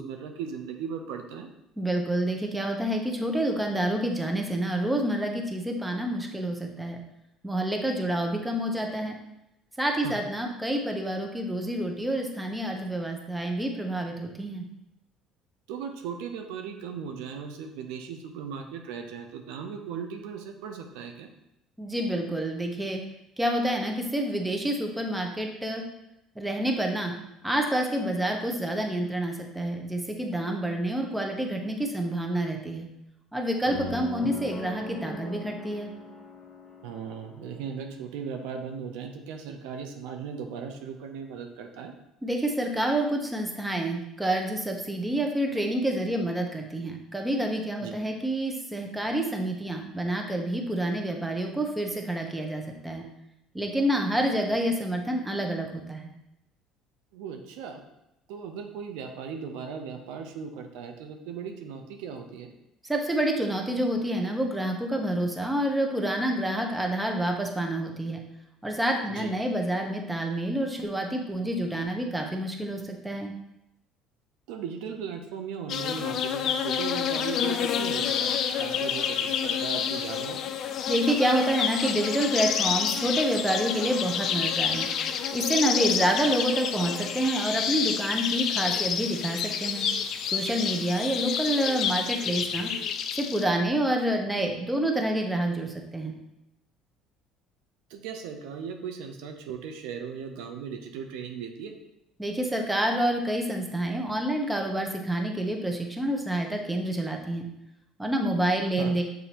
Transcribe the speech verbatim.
रोज़मर्रा की ज़िंदगी पर पड़ता है? बिल्कुल, देखिए क्या होता है कि छोटे दुकानदारों के जाने से ना रोज़मर्रा की चीज़ें पाना मुश्किल हो सकता है। मोहल्ले का जुड़ाव भी कम हो जाता है। साथ ही साथ हाँ, ना कई परिवारों की रोज़ी-रोटी और स्थानीय अर्थव्यवस्थाएँ भी प्रभावित होती हैं। तो अगर छोटे व्यापारी कम हो जाएँ और सिर्फ विदेशी सुपरमार्केट रह जाएँ, तो दाम या क्वालिटी पर असर पड़ सकता है क्या? जी बिल्कुल, देखिए क्या होता है ना कि सिर्फ़ विदेशी सुपरमार्केट रहने पर ना आस-पास के बाज़ार को ज़्यादा नियंत्रण आ सकता है, जिससे कि दाम बढ़ने और क्वालिटी घटने की संभावना रहती है। और विकल्प कम होने से ग्राहक की ताकत भी घटती है। हाँ, लेकिन अगर छोटे व्यापार बंद हो जाएँ, तो क्या सरकार या समाज उन्हें दोबारा शुरू करने में मदद करता है? देखिए सरकार और कुछ संस्थाएं कर्ज, सब्सिडी या फिर ट्रेनिंग के जरिए मदद करती हैं। कभी-कभी क्या होता जी। है कि सहकारी समितियां बनाकर भी पुराने व्यापारियों को फिर से खड़ा किया जा सकता है। लेकिन ना हर जगह यह समर्थन अलग-अलग होता है। ओह अच्छा! तो अगर कोई व्यापारी दोबारा व्यापार शुरू करता है, तो सबसे बड़ी चुनौती क्या होती है? सबसे बड़ी चुनौती जो होती है ना वो ग्राहकों का भरोसा और पुराना ग्राहक आधार वापस पाना होती है। और साथ ही ना जी। नए बाजार में तालमेल और शुरुआती पूंजी जुटाना भी काफी मुश्किल हो सकता है। तो डिजिटल प्लेटफ़ॉर्म या ऑनलाइन मार्केटिंग छोटे व्यापारियों के लिए कैसे मदद करते हैं, खासकर जब प्रतिस्पर्धा आपसी ज़्यादा हो? देखिए क्या होता है ना कि डिजिटल प्लेटफॉर्म छोटे व्यापारियों के लिए बहुत मददगार है। इससे ना वे ज़्यादा लोगों तक पहुंच सकते हैं और अपनी दुकान की खासियत भी दिखा सकते हैं। सोशल मीडिया या लोकल मार्केट प्लेस ना से पुराने और नए दोनों तरह के ग्राहक जुड़ सकते हैं। तो क्या सरकार या कोई संस्था छोटे शहरों या गाँव में डिजिटल ट्रेनिंग देती है? देखिए सरकार और कई संस्थाएं ऑनलाइन कारोबार सिखाने के लिए प्रशिक्षण और सहायता केंद्र चलाती हैं। और ना मोबाइल लेन हाँ। देन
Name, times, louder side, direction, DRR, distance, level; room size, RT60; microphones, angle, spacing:
voice 1, 0.0-1.5 10.0-10.2 15.7-21.3 36.8-41.9 47.8-48.0 57.1-57.8 58.3-62.5 69.1-69.3 74.5-80.4 97.9-101.7 108.8-109.0, right 6 dB, 85° right, 5 dB, 0.5 m, -37 dB
voice 2, 1.8-7.0 7.4-9.2 9.8-14.7 21.8-23.0 23.4-25.8 26.4-27.1 27.4-32.9 33.3-35.9 42.2-53.0 53.5-56.1 62.8-68.2 68.6-73.3 80.9-84.9 85.3-89.8 90.2-92.7 93.1-96.2 102.2-107.5 108.0-109.0, right 1 dB, 10° right, 2 dB, 0.7 m, -28 dB
sound 1, 33.6-37.8, left 1 dB, 35° left, 1.2 m, -40 dB
sound 2, 75.7-93.4, left 8 dB, 55° left, 0.3 m, -29 dB
6.8 x 2.6 x 2.9 m, 0.86 s
supercardioid pair, 105°, 0 cm